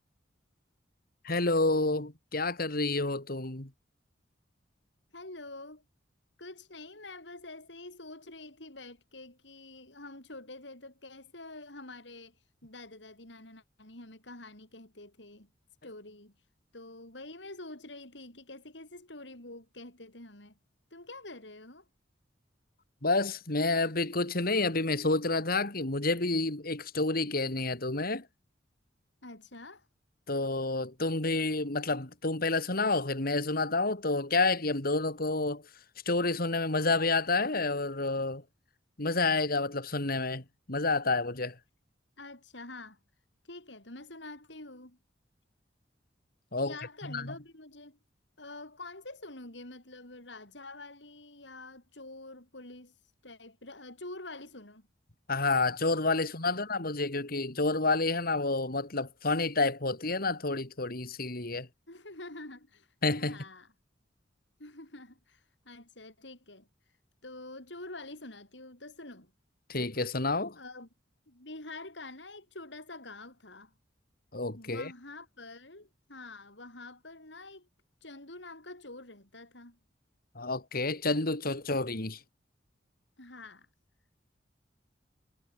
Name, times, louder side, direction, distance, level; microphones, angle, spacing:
voice 1, 1.2-3.7 23.0-28.3 30.3-35.6 36.0-38.4 39.0-41.6 46.5-46.7 47.0-47.3 55.3-61.7 63.0-63.4 69.7-70.6 74.3-74.9 80.3-82.2, left 3 dB, 55° left, 3.1 m, -29 dB
voice 2, 5.1-5.8 6.4-12.4 12.6-15.5 15.8-16.3 16.7-20.6 20.9-21.9 29.2-29.9 42.2-43.0 43.5-45.0 46.6-48.0 48.4-52.9 53.2-54.9 56.2-56.7 61.9-62.9 63.2-63.7 64.6-66.7 67.2-69.3 70.5-70.9 71.3-73.7 74.5-77.7 78.0-79.8 83.2-83.7, left 2 dB, 70° left, 6.7 m, -47 dB
head